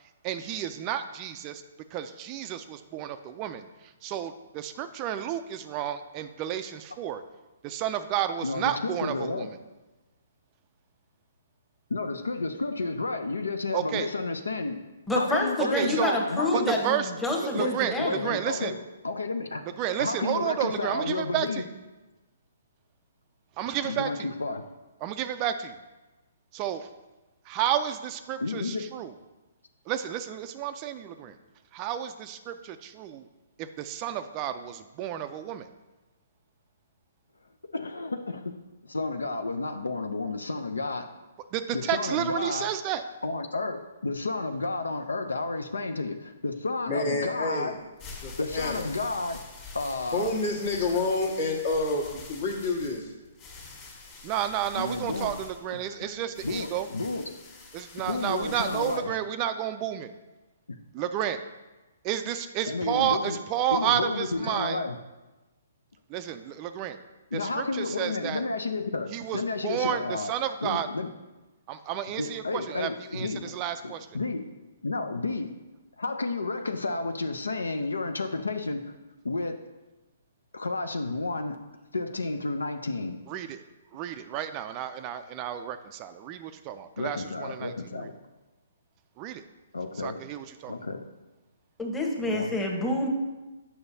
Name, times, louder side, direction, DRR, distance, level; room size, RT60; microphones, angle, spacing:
voice 1, 0.2-1.6 1.9-7.2 7.6-9.6 13.7-14.1 15.6-16.2 16.5-17.1 17.4-18.7 19.8-21.7 23.6-24.3 25.0-25.8 26.5-26.9 27.5-29.1 29.9-31.4 31.7-33.3 33.6-35.7 41.5-43.0 54.2-56.9 57.7-60.1 60.9-61.4 62.1-64.9 66.1-67.0 67.3-68.4 69.1-70.9 71.7-74.1 83.3-83.6 83.9-88.1 89.2-89.4 90.0-90.7, right 10 dB, 30° right, 10 dB, 0.3 m, -31 dB
voice 2, 8.4-9.5 11.9-14.8 15.1-16.8 17.5-18.8 19.0-19.6 20.0-21.6 23.8-24.6 28.4-28.8 37.7-38.5 38.8-41.1 41.7-42.7 43.2-47.7 48.4-49.4 49.7-50.3 54.8-55.3 56.4-57.3 58.0-59.1 62.7-63.4 63.7-65.0 67.3-70.3 70.6-71.1 72.2-73.5 73.8-74.5 74.8-75.5 76.0-78.9 79.2-79.6 80.5-81.6 81.9-83.2 87.0-88.1 89.7-90.2 90.7-91.0 92.2-92.6, left 3 dB, 85° left, 7 dB, 0.4 m, -31 dB
voice 3, 15.1-18.2 91.8-93.1, left 1 dB, 10° left, 0 dB, 1.0 m, -28 dB
voice 4, 46.8-47.8 48.2-48.9 50.1-53.1, left 2 dB, 50° left, 1 dB, 1.4 m, -29 dB
sound 1, 47.8-59.0, left 3 dB, 30° left, 1.4 m, -46 dB
7.8 x 5.7 x 2.7 m, 1.1 s
hypercardioid pair, 130°, 0 cm